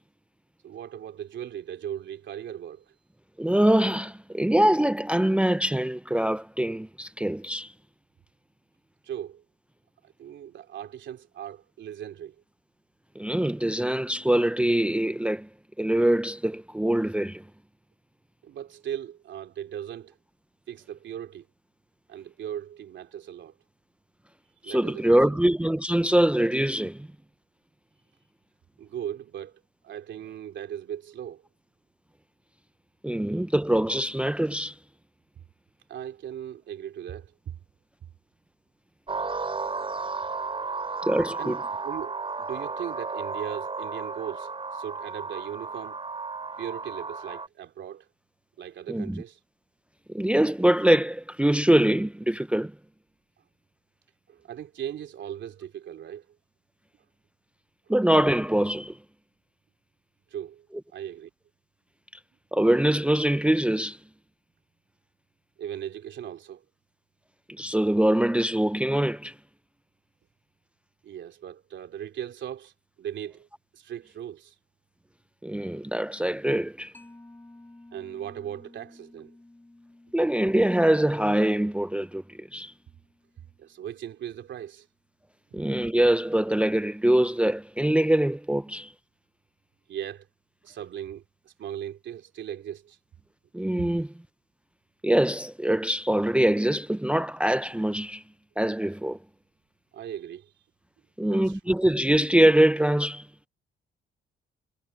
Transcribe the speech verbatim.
So what about the jewelry, the jewelry career work? Uh, India has like unmatched handcrafting skills. True. I think the artisans are legendary. Mm, designs quality eh, like elevates the gold value. But still, uh, they doesn't fix the purity, and the purity matters a lot. So the Matters a huge amount. priority concerns are reducing. Good, but I think that is a bit slow. Mm, the progress matters. I can agree to that. That's And good. do you do you think that India's Indian goals should adapt the uniform purity levels like abroad, like other Mm. countries? Yes, but like crucially difficult. I think change is always difficult, right? But not impossible. True, I agree. Awareness must increases. Even education also. So the government is working on it. Yes, but uh, the retail shops they need strict rules. Mm, that's like great. And what about the taxes then? Like India has a high importer duties. Yes, which increase the price. Mm, yes, but the, like reduce the illegal imports. Yet, smuggling smuggling t- still exists. Mm, yes, it's already exists, but not as much as before. I agree. Mm, That's true. with the G S T added trans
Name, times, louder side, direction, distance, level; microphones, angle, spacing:
voice 1, 0.6-2.8 9.0-9.4 10.0-12.3 18.4-20.2 20.7-21.4 22.1-23.5 24.6-25.4 28.8-31.4 35.9-37.6 41.4-42.1 42.4-46.0 46.6-48.1 48.6-49.4 54.3-56.2 60.3-60.7 60.9-61.3 65.6-66.6 71.0-72.7 73.0-73.5 73.7-74.5 77.9-79.3 83.6-84.9 89.9-90.3 90.6-93.0 93.8-93.9 99.9-100.5 101.3-101.6, right 10 dB, 70° right, 3.2 m, -38 dB
voice 2, 3.4-7.7 13.1-15.5 15.8-17.4 24.7-27.1 33.0-34.7 41.0-41.6 48.9-49.2 50.1-52.7 57.9-59.0 62.5-64.0 67.6-69.3 75.4-76.9 80.1-82.7 85.5-88.9 93.5-94.1 95.0-98.2 98.6-99.2 101.2-103.3, right 1 dB, 5° right, 0.8 m, -23 dB
sound 1, 39.1-47.5, right 4 dB, 25° right, 3.0 m, -34 dB
Mallet percussion, 76.9-84.0, left 2 dB, 10° left, 4.3 m, -54 dB
cardioid pair, 90°, 20 cm